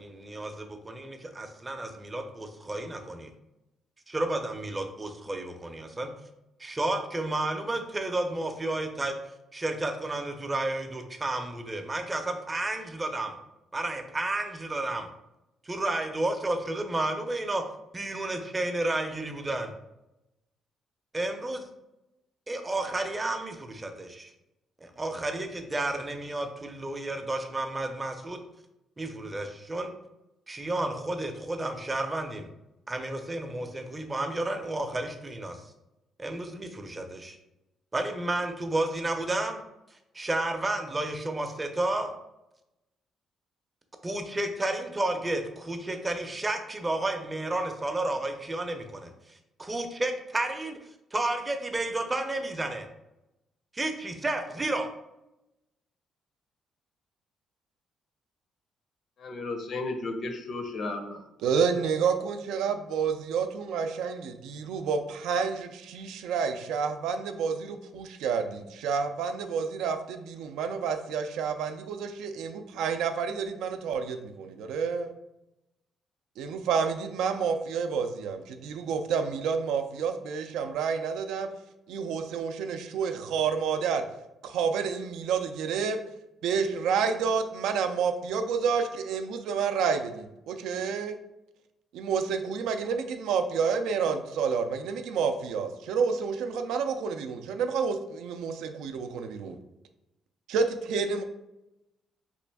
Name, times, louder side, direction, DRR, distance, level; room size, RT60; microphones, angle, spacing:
voice 1, 0.0-3.3 4.1-6.1 6.6-9.2 9.5-13.4 13.7-15.1 15.6-17.6 17.9-19.7 21.1-21.7 22.5-24.3 24.8-28.4 29.0-29.9 30.5-32.5 32.9-35.6 36.2-37.4 37.9-39.6 40.1-42.1 44.0-50.8 51.1-52.9 53.7-54.9, right 2 dB, 20° right, 5 dB, 0.5 m, -31 dB
voice 2, 59.2-61.2, left 2 dB, 60° left, 4 dB, 0.6 m, -34 dB
voice 3, 61.4-75.1 76.4-81.5 81.9-84.0 84.4-86.0 86.4-91.2 91.9-99.6 100.5-101.2, right 6 dB, 85° right, 7 dB, 0.3 m, -29 dB
3.1 x 2.5 x 3.3 m, 0.90 s
cardioid pair, 90°, 0 cm